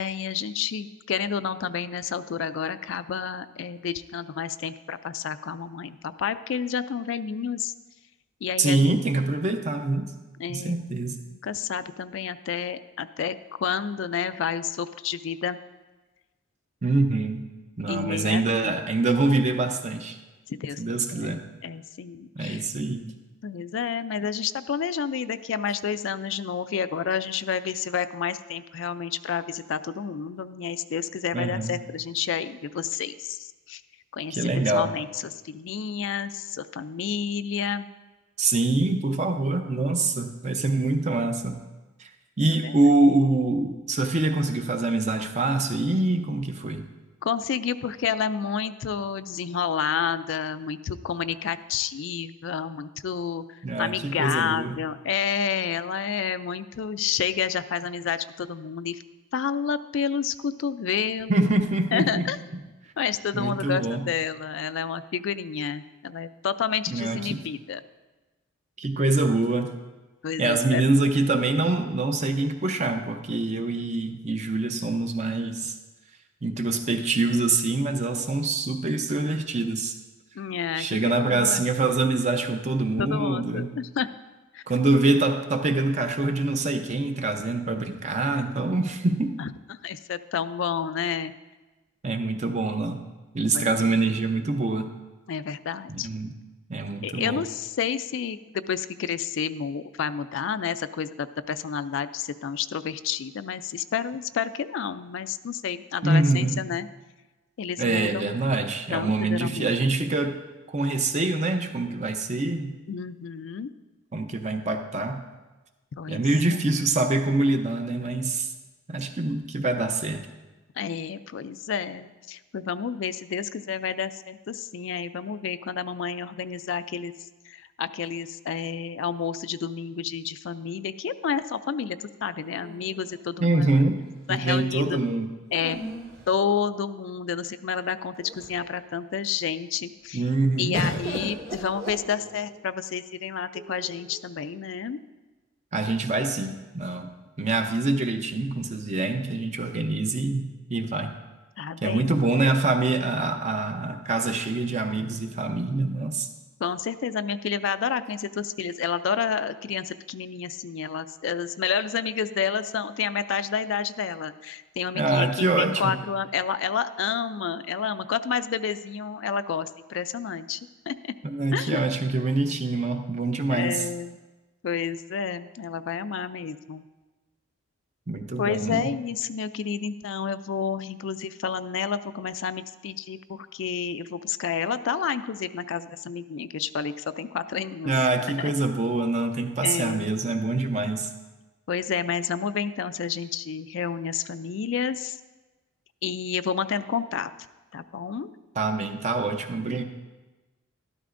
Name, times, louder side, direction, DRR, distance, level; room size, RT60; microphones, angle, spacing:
voice 1, 0.0-7.7 8.4-9.3 10.4-10.8 11.3-15.6 17.9-18.8 20.5-20.8 21.1-22.7 23.4-33.8 34.1-37.9 42.5-42.8 47.2-59.0 59.3-61.5 61.9-62.4 63.0-67.8 70.2-70.8 80.4-81.6 83.0-84.1 84.5-84.6 89.4-89.5 89.8-91.3 93.5-93.9 95.3-96.1 97.0-106.9 107.6-108.3 108.9-109.7 112.9-113.7 116.0-116.7 120.8-127.1 127.5-133.6 134.3-135.0 135.5-135.8 136.3-140.2 140.6-145.0 151.6-152.2 156.6-170.6 170.9-171.1 171.5-171.8 173.5-174.2 174.6-176.8 178.4-187.9 188.4-188.5 189.6-190.1 191.7-195.2 196.0-197.3 197.7-198.3, left 7 dB, 75° left, 13 dB, 0.4 m, -30 dB
voice 2, 8.6-10.1 10.5-11.2 16.8-17.4 17.8-20.2 20.8-21.4 22.4-23.0 31.3-31.8 34.3-34.9 38.4-41.6 42.0-42.1 42.4-46.9 53.6-54.8 61.3-62.3 63.3-64.0 66.9-67.4 68.8-69.7 70.4-75.8 76.4-80.0 80.8-83.7 84.7-89.4 92.0-93.0 93.3-94.9 95.9-96.3 96.7-97.4 106.0-106.6 107.8-110.4 110.7-112.7 114.1-115.2 116.1-118.5 118.9-120.3 133.4-134.0 134.3-135.3 140.1-140.8 145.7-147.1 147.4-150.4 150.7-151.1 151.8-156.3 164.9-166.0 171.2-173.8 178.1-178.9 187.8-191.1 198.6-199.8, right 2 dB, 35° right, 6 dB, 0.6 m, -25 dB
sound 1, 132.4-133.5 135.5-137.0 137.8-137.9 138.2-138.8 140.7-142.6 143.5-144.2, equal, 55° right, 1.9 m, -36 dB
12.5 x 12.0 x 2.5 m, 1.2 s
head